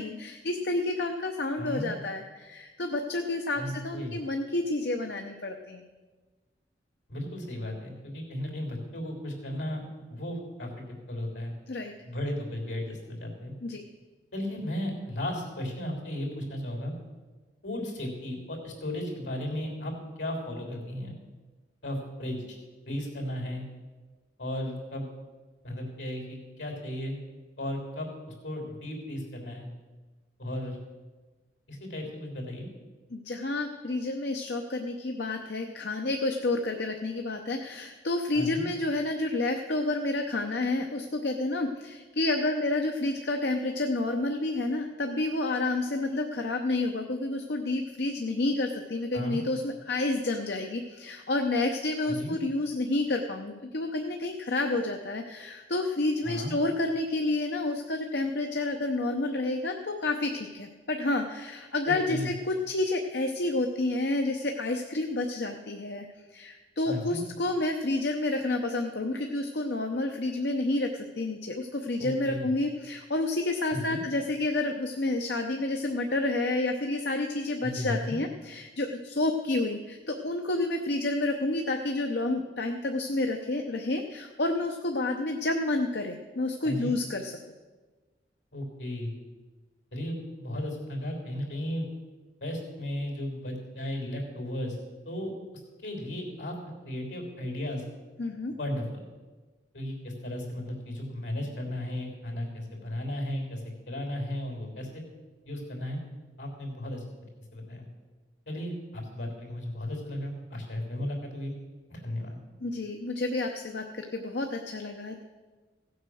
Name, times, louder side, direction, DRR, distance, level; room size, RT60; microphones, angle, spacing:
voice 1, 0.0-5.8 11.7-11.9 13.6-13.8 33.1-66.1 66.3-87.4 98.2-98.5 112.6-115.2, left 2 dB, 65° left, 4 dB, 0.8 m, -29 dB
voice 2, 1.6-1.9 3.5-4.2 7.1-11.5 12.0-13.5 14.3-16.9 17.6-21.1 21.8-22.6 22.9-23.7 24.4-25.1 25.6-27.2 27.6-28.1 28.4-29.7 30.4-30.8 31.7-32.7 38.4-38.7 49.1-49.4 52.1-52.4 56.2-56.5 61.9-62.3 66.9-67.2 72.0-72.5 73.7-74.0 77.6-78.2 86.6-86.9 88.5-89.1 89.9-91.9 92.4-94.8 95.1-95.3 95.8-96.6 96.8-97.8 98.6-99.1 99.7-103.6 103.9-105.0 105.5-106.0 106.4-107.0 107.5-107.9 108.5-111.5 111.9-112.4, left 1 dB, 85° left, 2 dB, 3.4 m, -35 dB
16.0 x 7.9 x 6.3 m, 1.3 s
head